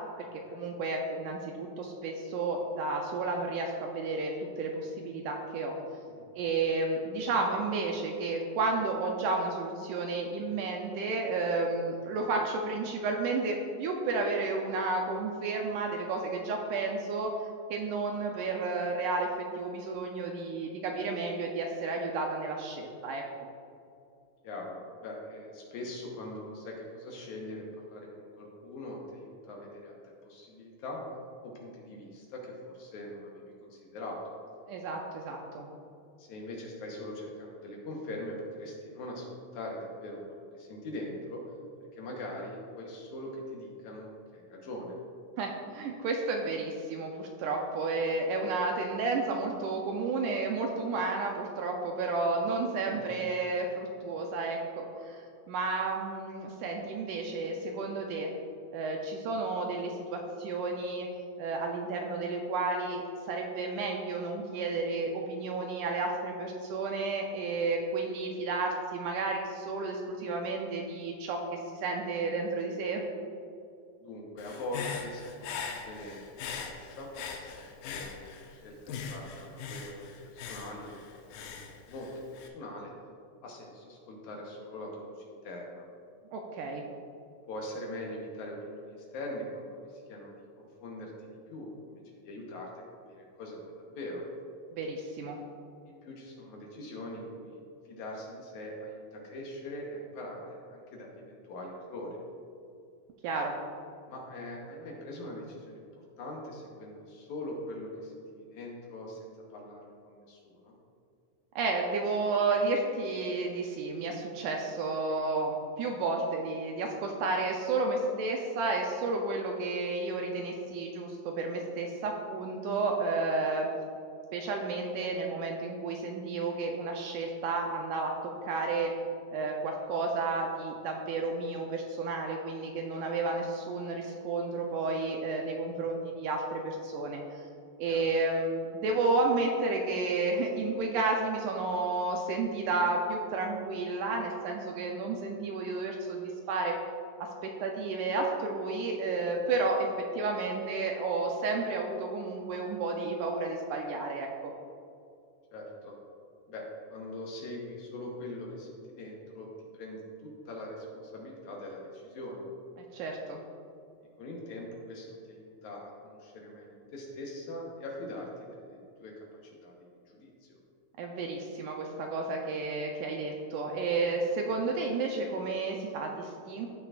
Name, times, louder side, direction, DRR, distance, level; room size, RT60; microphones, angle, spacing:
voice 1, 0.5-5.8 6.4-17.3 17.7-19.3 19.6-23.2 34.7-35.7 45.4-58.3 58.7-61.1 61.4-73.0 86.3-86.8 94.7-95.4 103.2-103.5 111.6-123.7 124.3-128.1 128.5-128.9 129.3-137.5 137.8-146.8 147.2-149.9 150.2-154.5 162.9-163.4 171.0-176.7, right 3 dB, 80° right, 1 dB, 1.9 m, -32 dB
voice 2, 24.4-31.0 31.4-34.4 36.2-41.4 41.9-45.0 52.9-53.0 74.0-76.2 76.5-82.9 83.4-85.8 87.5-94.3 95.9-102.2 104.1-105.9 106.2-110.7 137.9-138.1 155.5-155.9 156.5-156.7 156.9-159.5 159.7-162.5 164.2-170.6, left 1 dB, 65° left, -1 dB, 2.2 m, -42 dB
Human voice / Breathing, 74.4-78.5 78.9-82.5, left 6 dB, 85° left, 2.3 m, -41 dB
15.5 x 5.8 x 2.5 m, 2.4 s
omnidirectional pair, 4.0 m